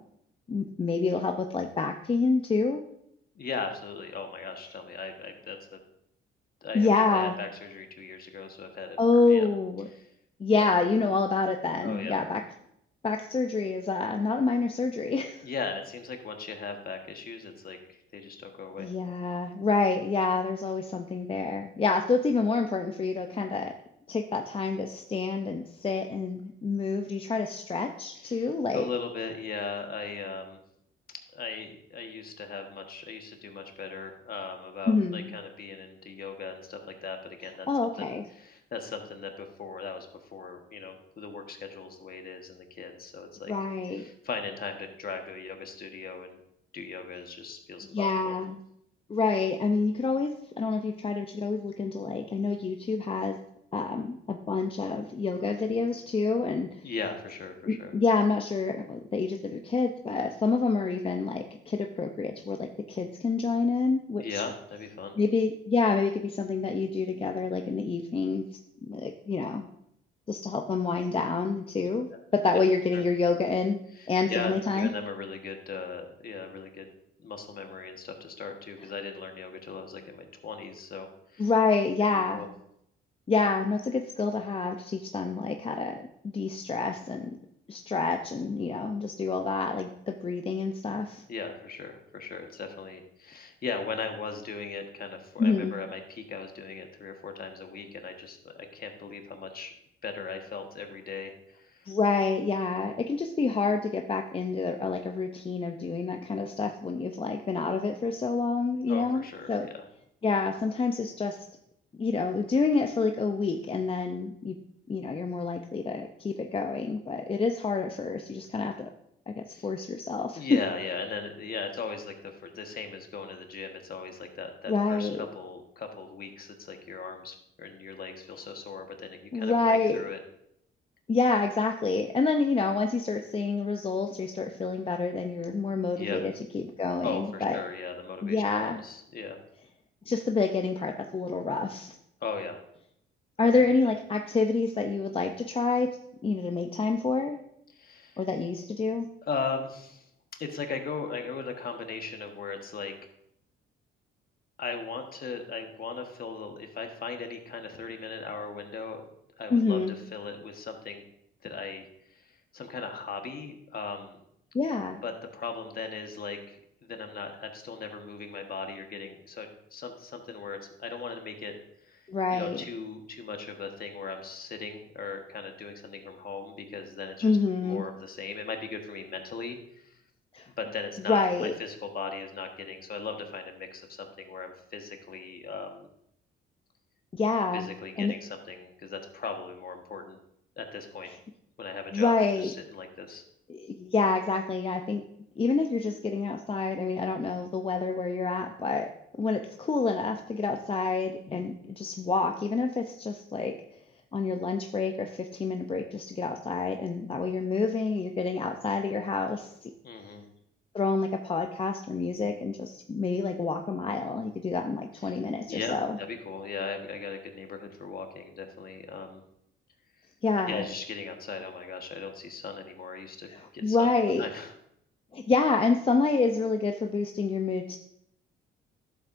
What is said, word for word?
M maybe it'll help with, like, back pain too? Yeah, absolutely. Oh my gosh, tell me. I I that's a I have I had Yeah. back surgery two years ago, so I've had it for yeah. Oh. Yeah, Yeah. you know all about it Oh, then. yeah. Yeah, back back surgery is, uh, not a minor surgery. Yeah, and it seems like once you have back issues, it's like they just don't go away. Yeah, right, yeah, there's always something there. Yeah, so it's even more important for you to kinda take that time to stand and sit and move. Do you try to stretch too? A Like little bit, yeah. I um I I used to have much I used to do much better um about like Mhm. kind of being into yoga and stuff like that, but again, that's Oh, something okay. that's something that before that was before, you know, the work schedule is the way it is and the kids, so it's like Right. finding time to drive to a yoga studio and do yoga is just feels impossible. Yeah. Right. I mean, you could always I don't know if you've tried it, but you could always look into, like I know YouTube has, um, a bunch of yoga videos too, and Yeah, for sure, for m sure. yeah, I'm not sure the ages of your kids, but some of 'em are even, like, kid appropriate to where, like, the kids can join in, which Yeah, that'd be fun. maybe yeah, maybe it could be something that you do together, like, in the evenings, like, you know, just to help them wind down too, but that Yeah, way you're for getting sure. your yoga in and Yeah, family time. giving them a really good uh yeah, really good muscle memory and stuff to start too, because I didn't learn yoga till I was like in my twenties, so Right, it'd be yeah. cool. Yeah, no, it's a good skill to have to teach them, like, how to de-stress and stretch and, you know, just do all that, like, the breathing and stuff. Yeah, for sure, for sure. It's definitely yeah, when I was doing it kind of for I Mhm. remember at my peak I was doing it three or four times a week and I just I can't believe how much better I felt every day. Right, yeah. It can just be hard to get back into a like, a routine of doing that kinda stuff when you've, like, been out of it for so long, you Oh, for know? sure. So, Yeah. yeah, sometimes it's just, you know, doing it for, like, a week, and then you you know, you're more likely to keep it going, but it is hard at first. You just kinda have to, I guess, force yourself. Yeah, yeah, and then it- yeah, it's always like the fir- the same as going to the gym. It's always like that that first Right. couple couple of weeks. It's like your arms and your legs feel so sore, but then it, you kind of break Right. through it. Yeah, exactly. And then, you know, once you start seeing the results or you start feeling better, then you're more Yep. motivated to keep Oh, going, for but sure. Yeah, the motivation yeah, comes. Yeah. it's just the beginning part that's a little rough. Oh, yeah. Are there any, like, activities that you would like to try, t you know, to make time for or that you used to do? Um, it's like I go I go with a combination of where it's like I want to I want to fill the if I find any kind of thirty minute hour window, I would love to Mhm. fill it with something that I some kind of hobby. Um, Yeah. but the problem then is like then I'm not I'm still never moving my body or getting so some something where it's I don't want to make it, you know, Right. too too much of a thing where I'm sitting or kind of doing something from home because then it's just Mhm. more of the same. It might be good for me mentally, but then it's not my Right. physical body is not getting so I'd love to find a mix of something where I'm physically um Yeah. physically And getting something because that's probably more important at this point when I have a job than just right. sitting like this. Yeah, exactly. Yeah, I think even if you're just getting outside, I mean, I don't know the weather where you're at, but when it's cool enough to get outside and just walk, even if it's just like on your lunch break or fifteen minute break just to get outside and that way you're moving, you're getting outside of your house, Hmm. throw on like a podcast or music and just maybe like walk a mile. You could do that in like twenty minutes or Yeah, so. that'd be cool. Yeah, I, have, I got a good neighborhood for walking. Definitely. Um, yeah, Yeah. just getting outside. Oh my gosh, I don't see sun anymore. I used to get sun all the Right. time. Yeah, and sunlight is really good for boosting your mood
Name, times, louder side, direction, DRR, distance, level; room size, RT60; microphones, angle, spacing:
voice 1, 0.5-2.8 6.7-7.3 9.0-9.9 10.4-12.4 13.0-15.4 18.8-23.7 24.1-28.9 34.9-35.3 37.7-38.2 43.5-44.1 47.9-48.6 49.1-53.4 53.7-56.8 57.7-64.4 65.2-68.4 68.9-69.7 70.3-73.8 74.1-74.9 81.4-82.4 83.3-87.3 87.7-91.2 95.4-95.8 101.9-109.7 110.2-111.5 112.0-114.6 114.9-118.9 119.3-120.4 124.7-125.2 129.3-130.0 131.1-137.6 138.2-138.8 140.1-142.0 143.4-147.4 148.2-149.1 159.5-160.0 164.5-165.0 172.1-172.6 177.2-177.8 180.3-180.5 181.1-181.5 187.1-187.7 188.0-188.1 191.9-192.5 193.5-195.0 195.4-198.9 199.2-203.6 204.1-209.7 210.7-216.0 220.2-220.7 223.3-224.2 225.1-227.8, left 4 dB, 30° left, 4 dB, 0.6 m, -28 dB
voice 2, 3.4-5.8 6.6-9.5 10.0-10.1 10.5-10.8 11.8-12.1 15.4-18.9 28.2-30.6 31.3-37.7 38.0-43.5 43.9-46.4 46.7-48.3 56.8-57.9 64.2-65.2 71.8-71.9 72.5-72.6 72.9-73.0 73.9-76.9 77.2-81.5 82.1-82.5 91.3-99.7 100.0-101.9 108.9-109.5 119.5-119.7 120.3-130.2 135.9-136.2 136.5-136.6 137.0-139.4 142.2-142.6 143.4-143.8 147.7-148.2 149.3-150.1 150.4-152.9 154.6-159.0 159.4-161.0 161.4-164.2 165.0-171.5 171.8-172.0 172.3-177.2 177.6-180.0 180.6-185.9 187.5-190.2 190.6-191.1 191.6-193.2 209.8-210.2 215.0-215.2 215.5-219.2 220.5-223.3 223.5-224.5, left 5 dB, 50° left, 5 dB, 1.3 m, -38 dB
11.5 x 7.4 x 2.6 m, 0.74 s
cardioid pair, 90°, 20 cm